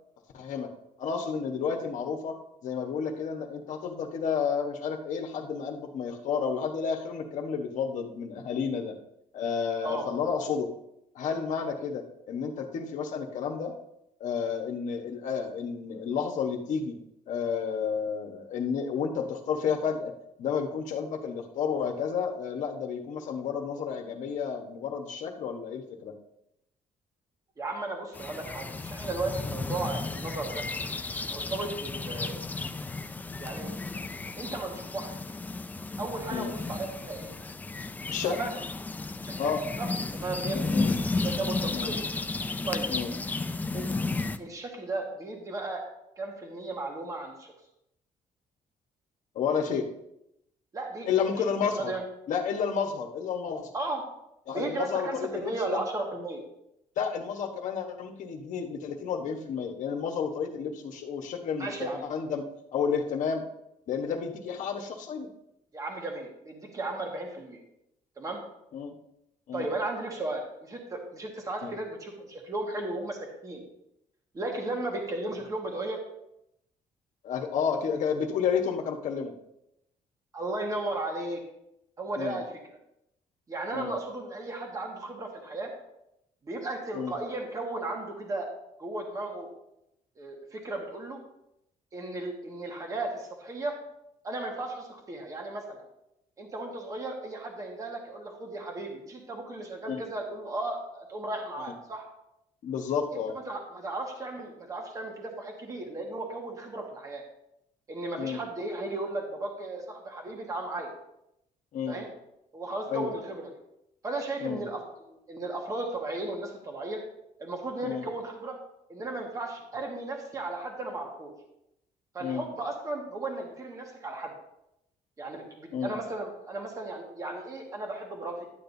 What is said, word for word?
افهمك. انا اقصد ان دلوقتي معروفه زي ما بيقول لك كده، ان انت هتفضل كده مش عارف ايه لحد ما قلبك ما يختار، او لحد الى اخره من الكلام اللي بيتردد من اهالينا ده. آه فاللي انا اه اقصده، هل معنى كده ان انت بتنفي مثلا الكلام ده؟ آه ان ال- آه، ان اللحظه اللي بتيجي آه ان وانت بتختار فيها فجاه ده ما بيكونش قلبك اللي اختار وهكذا، آه لا ده بيكون مثلا مجرد نظره ايجابيه، مجرد الشكل، ولا ايه الفكره؟ يا عم انا بص هقول لك حاجه، مش احنا دلوقتي موضوع النظر ده مرتبط بال يعني انت ما تشوف واحد اول حاجه تبص عليها في الحياه الشكل. تمام. اه. تمام مية في المية. ده ده منطقي. طيب مم. الشكل ده بيدي بقى كام في المية معلومه عن الشخص؟ ولا شيء. لا الا بيدي ممكن المظهر، مثلا لا الا المظهر، الا المظهر. اه يعني بيدي مثلا المظهر وطريقه خمسة في المية اللبس ولا ده. عشرة في المية. لا المظهر كمان انا ممكن يديني ب ثلاثين و40%، لان المظهر وطريقه اللبس والش- والشكل ماشي يا عم. المستندم او الاهتمام، لان ده بيديك ايحاء عن الشخصيه. يا عم جميل، بيديك يا عم أربعين في المية. تمام. مم. طيب مم. انا عندي لك سؤال، مش انت مش انت ساعات في مم. ناس بتشوفهم شكلهم حلو وهم ساكتين، لكن لما بيتكلموا شكلهم بيتغير؟ اه كده كده بتقول يا ريتهم ما كانوا اتكلموا. الله ينور عليك، هو ده بقى مم. الفكره. يعني انا اللي مم. اقصده ان اي حد عنده خبره في الحياه بيبقى مم. تلقائيا كون عنده كده جوه دماغه آه، فكره بتقول له ان ال- ان الحاجات السطحيه انا ما ينفعش اثق فيها. يعني مثلا انت وانت صغير اي حد هيندهلك يقول لك خد يا حبيبي، مش انت ابوك اللي شغال مم. كذا، تقول له اه تقوم رايح معاه، مم. صح؟ بالظبط انت ما اه. تع- ما تعرفش تعمل ما تعرفش تعمل كده في واحد كبير، لان هو كون خبره في الحياه ان ما فيش حد مم. ايه هيجي يقول لك باباك صاحبي حبيبي تعال معايا، مم. فاهم؟ هو خلاص كون ايوه. الخبره دي. فانا شايف ان مم. الأف... ان الافراد الطبيعيين والناس الطبيعيه المفروض ان هي مم. بتكون خبره ان انا ما ينفعش ارمي نفسي على حد انا ما اعرفوش. فالحب مم. اصلا هو انك ترمي نفسك على حد. يعني بت... بت... انا مم. مثلا انا مثلا يعني يعني ايه انا بحب مراتي؟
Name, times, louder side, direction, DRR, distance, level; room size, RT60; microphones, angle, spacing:
voice 1, 0.3-0.7 1.0-8.9 9.3-10.7 11.1-13.7 14.2-17.0 17.3-20.1 20.4-26.1 36.3-36.5 38.1-38.4 39.4-39.6 40.7-40.9 41.7-42.0 42.9-43.1 49.3-49.9 51.1-51.9 52.3-53.7 54.5-55.8 57.0-62.5 62.7-63.4 63.9-65.3 68.7-68.9 69.5-69.7 71.6-71.7 77.2-79.3 82.2-82.4 83.7-83.9 86.9-87.1 99.9-100.0 102.6-103.3 108.2-108.4 111.7-112.0 112.9-113.1 114.4-114.6 117.8-118.0 122.2-122.4 125.7-125.9, left 6 dB, 60° left, 4 dB, 1.2 m, -31 dB
voice 2, 27.6-30.6 31.3-32.5 33.4-33.7 34.3-35.1 36.0-37.3 38.2-38.6 39.2-39.5 39.8-40.9 41.2-42.0 42.6-42.9 43.7-43.8 44.4-45.8 46.2-47.5 50.7-51.1 51.7-52.0 53.7-54.0 54.5-56.4 61.6-62.0 65.7-67.6 68.2-68.4 69.5-73.6 74.3-76.0 80.3-81.4 82.0-82.4 83.5-85.7 86.4-88.5 88.8-89.5 90.2-91.2 91.9-93.8 94.2-95.8 96.4-102.1 103.3-107.2 107.9-110.9 111.9-112.1 112.5-113.6 114.0-117.0 117.4-118.6 118.9-121.3 122.1-124.3 125.2-128.3, right 2 dB, 25° right, 1 dB, 1.5 m, -35 dB
sound 1, 28.1-44.4, left 3 dB, 10° left, 0.4 m, -33 dB
11.5 x 8.7 x 2.7 m, 0.82 s
cardioid pair, 160°, 14 cm